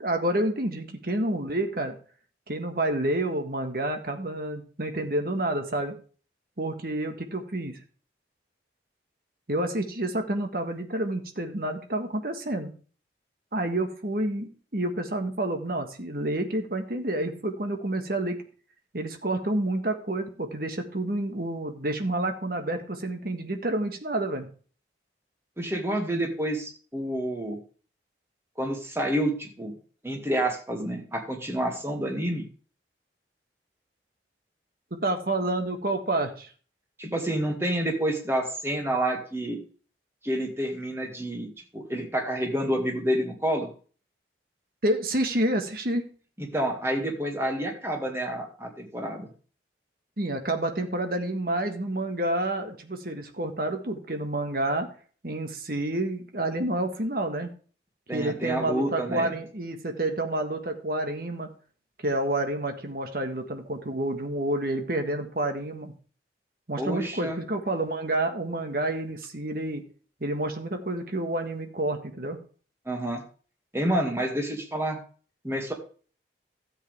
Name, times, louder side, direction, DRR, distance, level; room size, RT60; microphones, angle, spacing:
voice 1, 0.0-1.9 2.5-5.9 6.6-7.8 9.5-12.7 13.5-18.4 18.9-24.5 34.9-36.5 44.8-46.0 50.2-54.9 55.2-57.5 58.1-61.5 62.0-65.9 66.7-69.8 70.2-72.4, right 1 dB, 50° right, 5 dB, 1.7 m, -29 dB
voice 2, 25.6-27.6 28.6-29.7 30.0-32.5 37.0-39.6 40.2-43.7 46.4-49.3 58.1-59.3 66.8-67.4 72.9-73.2 73.7-75.0 75.4-75.7, right 1 dB, 15° right, 1 dB, 2.2 m, -29 dB
13.0 x 8.0 x 3.5 m, 0.40 s
head